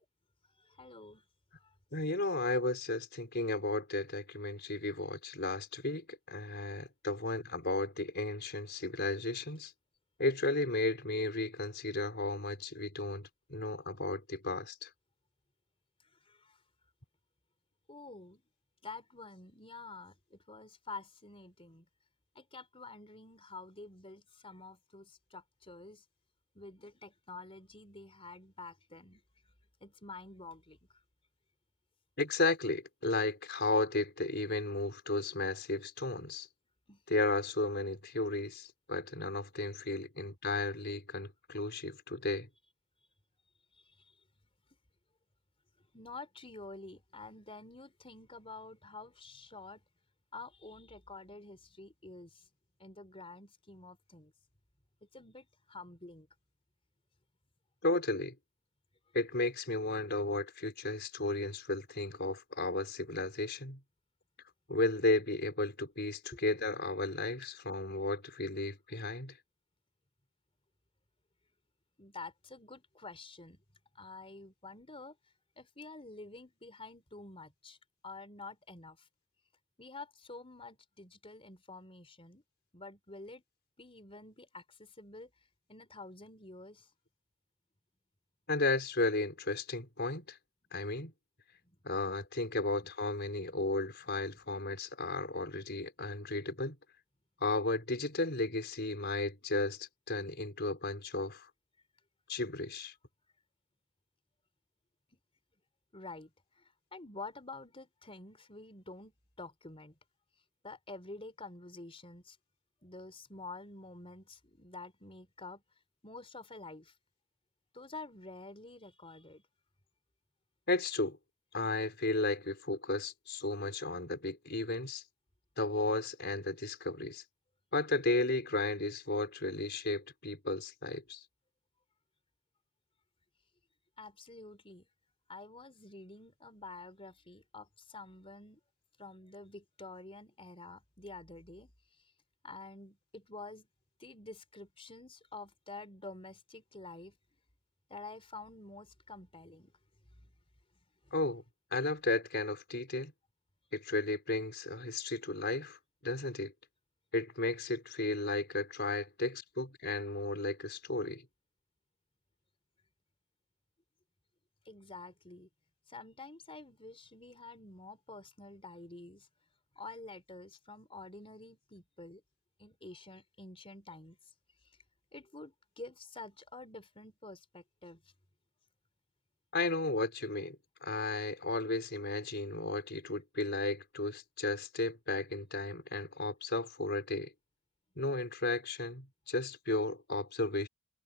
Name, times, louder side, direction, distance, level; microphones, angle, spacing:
voice 1, 0.6-1.3 1.5-1.7 16.0-16.6 17.9-18.4 18.8-21.9 22.3-26.0 26.5-29.2 29.8-31.0 36.9-37.0 43.7-44.1 45.9-49.8 50.3-52.5 52.8-54.3 55.1-56.3 72.0-73.6 73.9-75.2 75.6-77.8 78.0-79.1 79.8-82.4 82.7-83.4 83.8-85.3 85.7-86.9 91.6-92.0 92.8-92.9 105.1-105.2 105.9-110.0 110.6-112.4 112.8-115.6 116.0-116.9 117.7-119.4 134.0-134.9 135.3-138.6 139.0-141.7 142.0-142.1 142.4-143.7 144.0-147.2 147.9-149.7 150.2-150.3 151.0-151.1 164.6-165.5 165.9-169.3 169.8-172.2 172.6-174.2 175.1-178.0, left 3 dB, 30° left, 4.6 m, -49 dB
voice 2, 1.9-9.7 10.2-14.9 32.2-36.5 37.1-42.5 57.8-58.3 59.1-63.8 64.7-69.4 88.5-90.4 90.7-91.1 91.8-96.8 97.4-101.5 102.3-102.9 120.7-121.2 121.5-125.0 125.6-127.2 127.7-131.2 151.1-151.4 151.7-153.1 153.7-155.8 156.0-156.5 157.1-161.2 179.5-187.3 187.9-190.7, left 2 dB, 55° left, 5.1 m, -34 dB
head